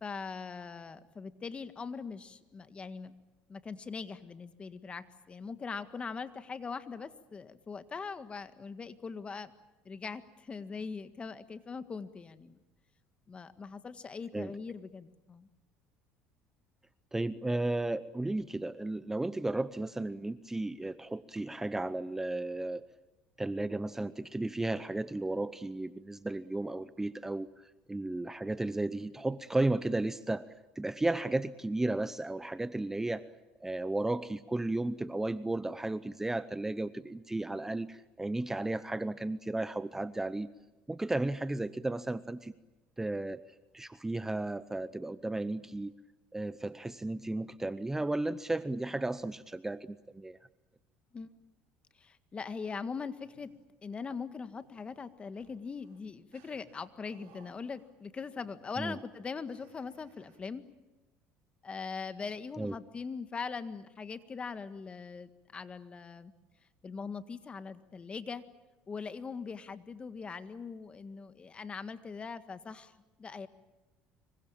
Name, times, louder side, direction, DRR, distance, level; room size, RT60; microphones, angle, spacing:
voice 1, 0.0-3.1 3.5-9.5 9.9-12.6 13.3-15.5 51.1-51.3 52.0-53.5 53.8-60.6 61.6-66.3 66.8-68.4 68.9-72.9 73.2-73.5, left 5 dB, 30° left, 11 dB, 1.7 m, -41 dB
voice 2, 17.1-22.8 23.4-30.5 30.8-33.2 33.6-40.5 40.9-42.5 43.0-43.4 43.7-45.9 46.3-50.4 58.8-59.0 62.6-62.8, right 2 dB, 10° right, 14 dB, 0.8 m, -34 dB
sound 1, 52.9-53.6 54.6-56.0 56.3-57.9 58.3-58.7 59.5-60.6 62.2-62.4, right 7 dB, 70° right, 5.0 m, -63 dB
26.0 x 23.5 x 8.7 m, 1.1 s
supercardioid pair, 95°, 4 cm